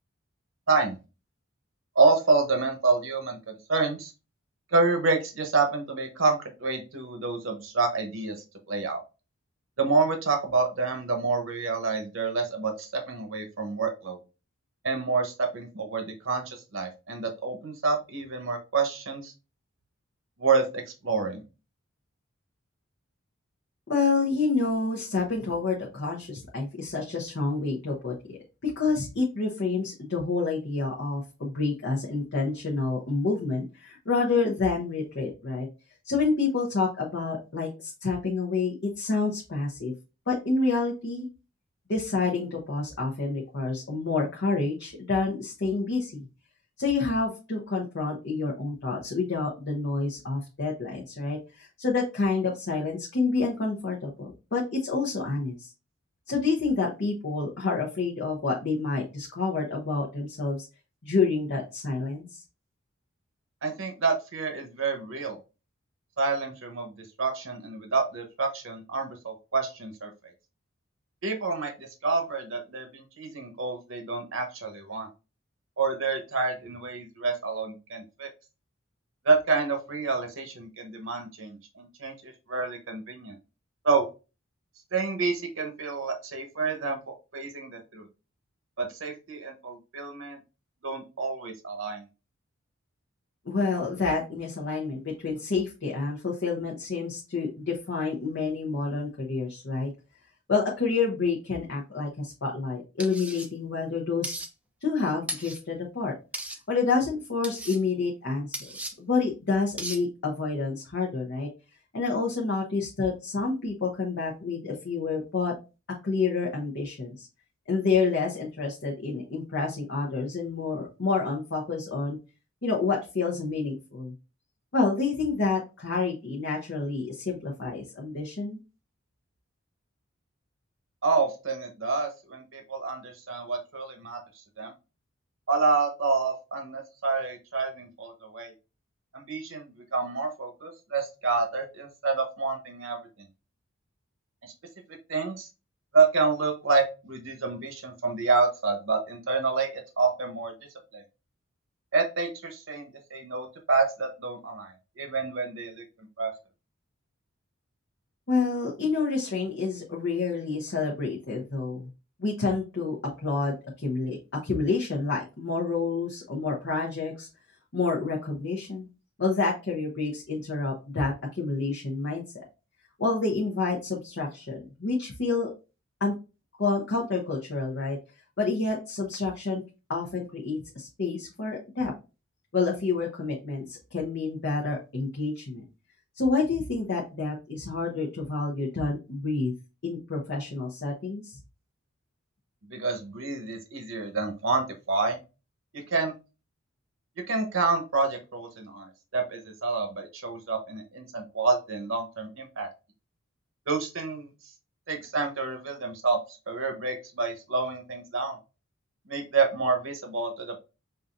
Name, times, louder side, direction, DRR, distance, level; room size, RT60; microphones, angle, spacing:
voice 1, 1.9-4.1 4.7-8.3 8.7-9.0 9.8-14.2 14.8-19.3 20.4-21.4 63.6-65.4 66.2-70.1 71.2-75.1 75.8-78.3 79.2-83.3 83.8-84.1 84.9-87.0 87.3-88.1 88.8-90.4 90.8-92.0 131.0-134.2 134.6-134.7 135.5-138.5 139.1-139.6 139.9-143.0 144.4-144.5 145.1-145.5 145.9-149.7 150.0-150.5 150.9-151.0 151.9-155.8 156.2-156.3 192.6-195.2 195.7-196.1 197.3-202.7 203.7-204.3 204.9-206.2 206.5-208.4 209.1-210.6, right 4 dB, 70° right, 5 dB, 1.0 m, -28 dB
voice 2, 23.9-35.7 36.0-39.9 40.3-41.3 41.9-46.3 46.8-55.7 56.3-60.7 61.0-62.4 93.5-99.9 100.5-104.4 104.8-106.1 106.7-111.5 111.9-115.5 116.0-117.3 117.7-122.2 122.6-124.1 124.7-128.6 158.3-161.8 162.2-164.2 164.4-167.3 167.7-168.9 169.2-172.4 173.0-175.5 176.0-176.1 176.6-178.0 178.4-179.6 179.9-181.9 182.5-185.6 186.2-189.5 189.8-191.4, left 4 dB, 55° left, -2 dB, 0.8 m, -28 dB
sound 1, 103.0-103.5 104.2-104.5 105.3-105.6 106.3-106.6 107.4-107.8 108.5-108.9 109.8-110.0, right 1 dB, 5° right, 0.4 m, -35 dB
5.5 x 2.6 x 2.5 m, 0.29 s
head